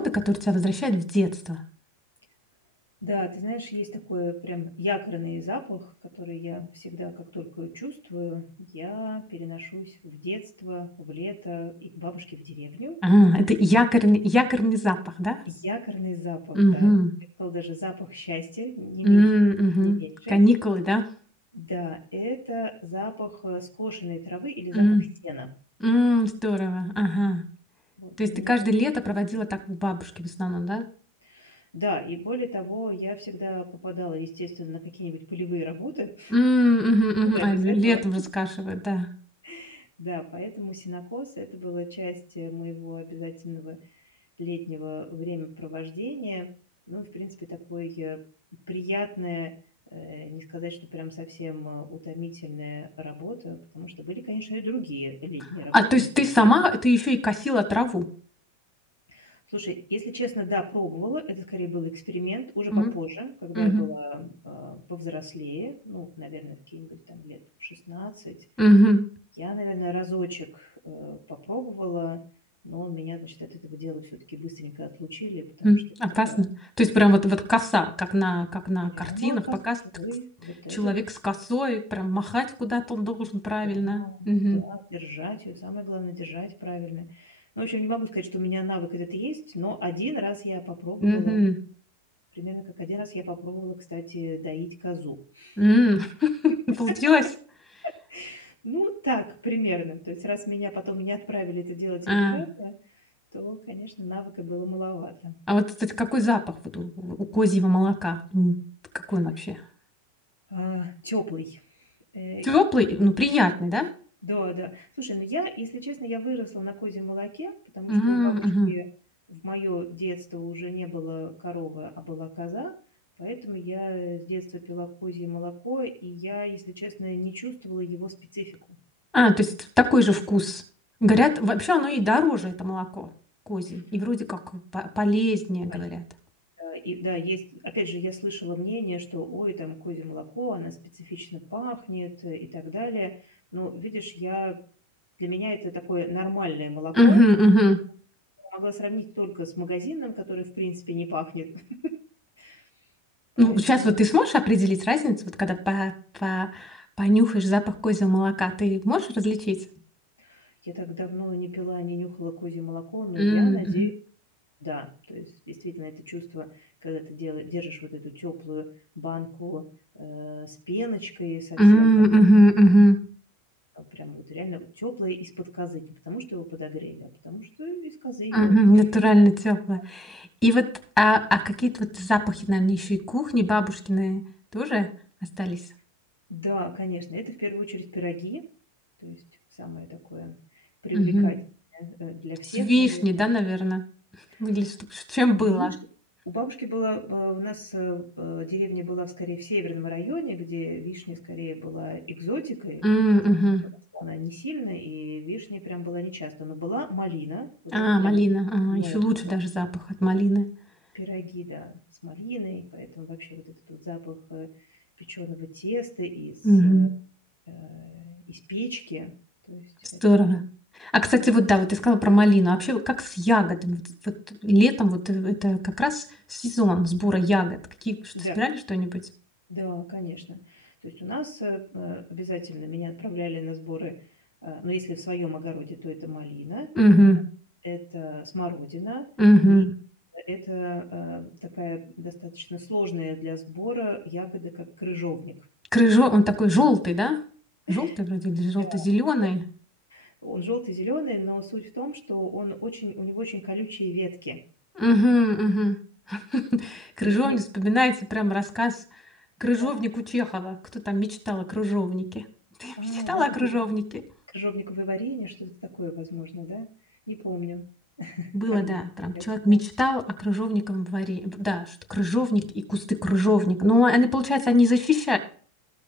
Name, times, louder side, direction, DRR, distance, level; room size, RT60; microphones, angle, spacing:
voice 1, 0.0-1.6 13.0-15.4 16.5-17.1 19.0-20.0 20.3-21.1 24.7-25.0 25.8-27.4 28.2-30.8 36.3-39.1 55.7-58.1 62.7-62.9 63.5-63.8 68.6-69.0 75.6-76.5 76.8-79.7 80.7-84.6 91.0-91.6 95.6-96.5 96.8-97.2 102.1-102.4 105.5-108.6 109.1-109.6 112.4-113.9 117.9-118.7 129.1-130.6 131.0-133.1 133.5-136.0 147.0-147.8 153.4-155.9 156.2-159.6 163.2-163.9 171.6-173.1 178.3-180.7 181.0-184.2 184.5-184.9 185.4-185.6 190.9-191.3 192.6-193.8 194.4-195.7 202.8-203.7 207.7-210.5 216.4-216.9 220.0-220.4 220.8-226.0 226.3-227.6 227.8-229.1 236.7-237.2 239.2-239.7 245.7-247.2 247.7-249.4 254.8-255.8 256.1-258.8 259.4-262.2 262.6-262.8 263.1-263.8 268.3-275.2, equal, 15° left, 6 dB, 2.6 m, -21 dB
voice 2, 3.0-13.0 15.5-16.9 17.4-19.2 19.8-20.4 21.5-24.9 25.2-25.5 28.0-28.6 31.2-36.4 37.2-38.1 39.4-43.8 44.4-46.5 46.9-48.2 48.7-49.5 49.9-56.1 56.4-56.5 59.1-68.4 69.4-72.2 72.6-75.8 76.2-76.5 78.9-79.6 79.9-81.0 83.6-91.4 92.3-95.6 96.9-97.0 97.8-102.8 103.3-105.3 110.5-111.6 112.1-112.5 114.2-118.8 119.3-122.8 123.2-128.6 133.7-133.8 135.7-135.9 136.6-144.6 145.2-147.2 148.4-151.9 152.4-152.6 153.4-154.0 160.2-163.9 164.6-168.7 169.0-169.7 170.0-172.1 173.7-178.6 186.3-188.4 189.0-189.2 189.6-190.4 190.8-191.4 191.7-193.0 194.3-194.8 195.3-195.7 196.3-202.9 203.9-208.2 208.7-209.4 210.9-211.7 212.0-213.4 213.7-214.5 215.1-216.9 217.5-219.1 219.5-219.7 219.9-220.0 220.3-220.4 221.1-221.3 228.1-228.4 229.5-234.0 234.4-236.7 237.6-239.1 239.5-239.6 240.1-245.4 247.7-248.0 248.6-248.8 249.2-249.3 249.9-254.4 257.0-257.4 259.6-259.7 262.8-263.5 264.3-266.7 267.1-267.7 268.0-268.8 269.1-269.6, left 1 dB, 75° left, 3 dB, 2.0 m, -32 dB
14.5 x 5.0 x 5.5 m, 0.39 s
figure-of-eight pair, 90°, 0 cm